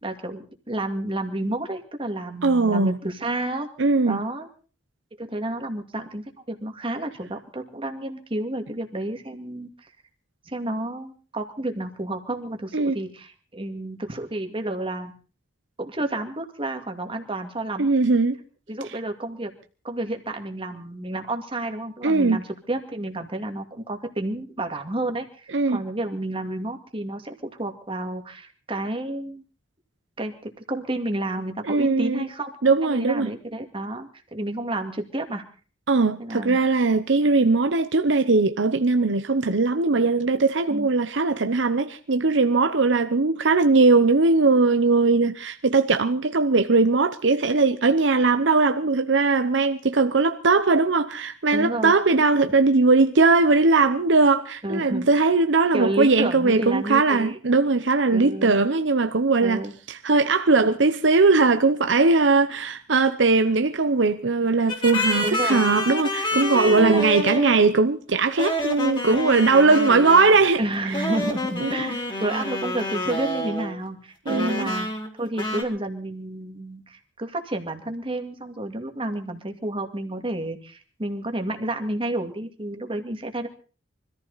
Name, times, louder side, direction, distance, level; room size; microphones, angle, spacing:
voice 1, 0.0-3.7 4.1-4.5 5.2-9.7 10.5-15.1 15.8-17.9 18.7-19.5 19.8-29.4 30.2-32.6 32.8-35.4 36.2-36.6 40.7-40.9 51.5-51.9 54.6-55.2 55.7-57.4 58.1-58.6 59.4-59.7 65.2-65.7 66.6-67.1 70.6-74.9 75.1-83.5, right 1 dB, 30° right, 2.2 m, -30 dB
voice 2, 2.4-3.0 3.8-4.2 12.7-13.0 17.8-18.4 22.0-22.4 25.5-25.8 31.7-32.2 32.6-33.3 35.9-59.6 59.9-70.6 71.6-71.7 74.3-74.7, right 3 dB, 70° right, 0.9 m, -20 dB
sound 1, 64.7-67.6 68.4-70.4 70.9-73.8 74.3-75.1 75.4-75.6, left 1 dB, 25° left, 3.3 m, -28 dB
24.5 x 14.5 x 4.1 m
head